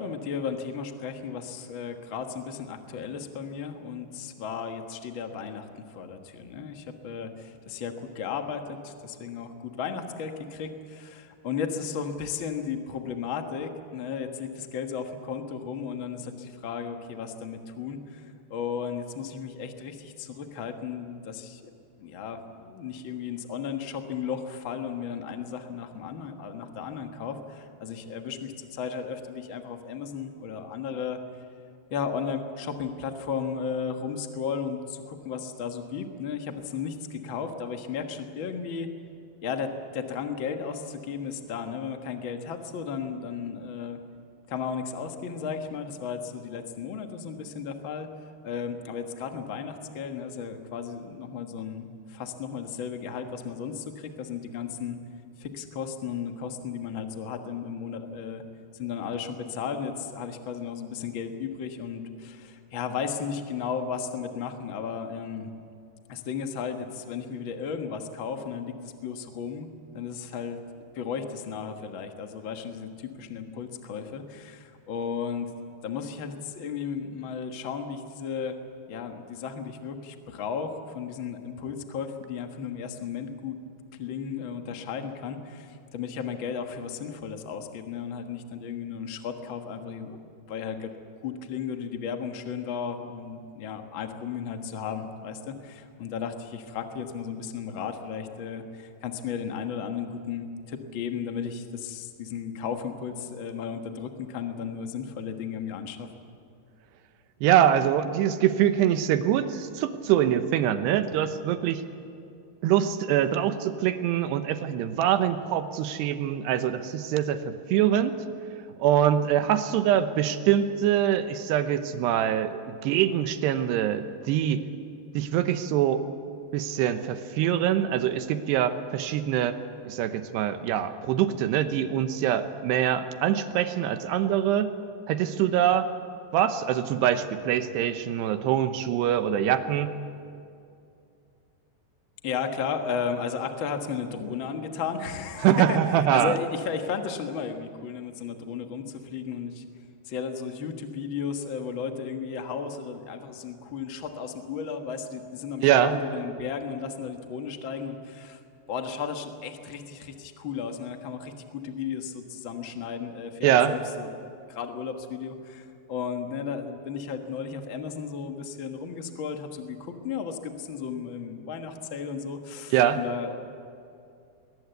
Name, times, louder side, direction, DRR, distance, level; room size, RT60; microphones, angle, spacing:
voice 1, 0.0-21.6 22.0-31.2 31.9-38.9 39.4-44.0 44.5-55.0 55.4-58.4 58.7-65.5 66.1-69.7 69.9-75.5 75.8-78.6 78.9-83.6 84.0-90.9 91.2-106.1 142.2-149.6 150.0-158.4 158.7-164.2 164.5-173.4, left 6 dB, 80° left, 5 dB, 1.1 m, -34 dB
voice 2, 107.4-111.8 112.6-118.1 118.8-124.6 125.1-126.0 126.5-129.6 129.9-134.7 135.1-135.9 136.3-139.9 145.4-146.3 155.6-155.9 163.4-163.7 172.7-173.0, right 10 dB, 90° right, 9 dB, 3.1 m, -24 dB
22.0 x 19.0 x 8.1 m, 2.5 s
omnidirectional pair, 4.7 m